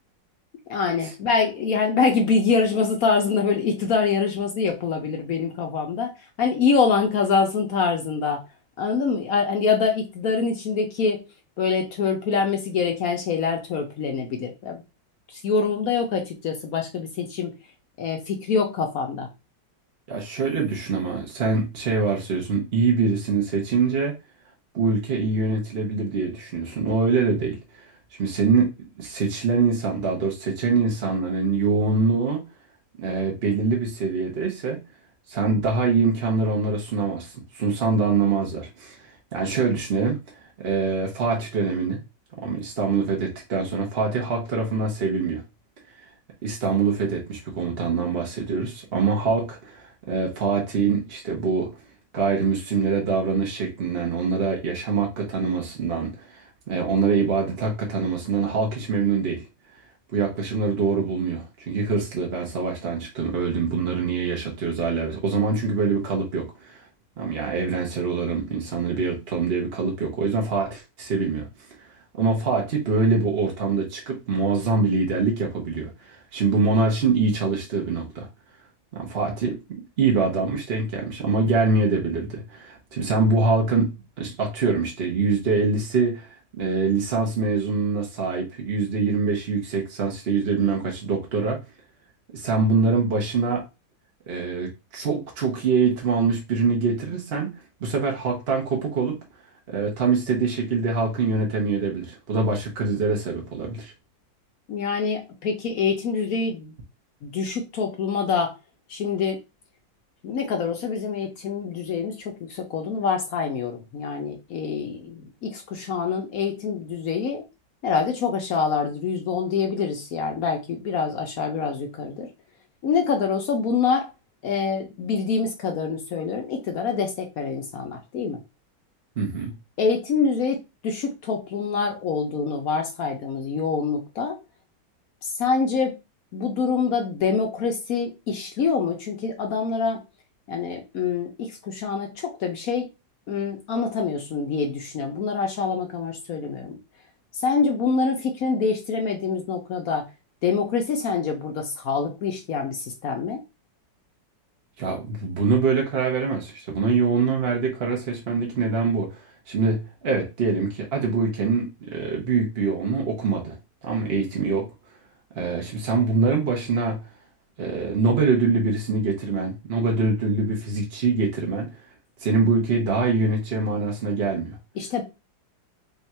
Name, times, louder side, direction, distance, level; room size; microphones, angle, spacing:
voice 1, 0.7-6.1 6.4-8.4 8.8-11.2 11.6-14.8 15.3-17.5 18.0-19.3 104.7-106.7 107.2-108.5 108.9-109.4 110.2-117.4 117.8-122.3 122.8-124.1 124.4-128.4 129.8-130.6 130.8-134.4 135.2-136.0 136.3-140.0 140.5-142.9 143.3-146.8 147.3-150.0 150.4-153.4 174.8-175.0, left 5 dB, 65° left, 0.9 m, -25 dB
voice 2, 20.1-24.2 24.7-27.9 28.2-28.7 29.0-32.4 33.0-34.8 35.3-42.0 42.4-45.4 46.0-46.1 46.4-51.7 52.1-59.4 60.1-66.8 67.2-71.5 72.2-78.3 78.9-86.3 86.6-91.6 92.3-93.6 94.3-97.5 97.8-99.2 99.7-103.9 129.2-129.5 154.8-163.6 163.8-164.7 165.3-167.0 167.6-171.7 172.2-174.6, right 4 dB, 45° right, 0.8 m, -24 dB
3.5 x 2.4 x 4.2 m
omnidirectional pair, 2.1 m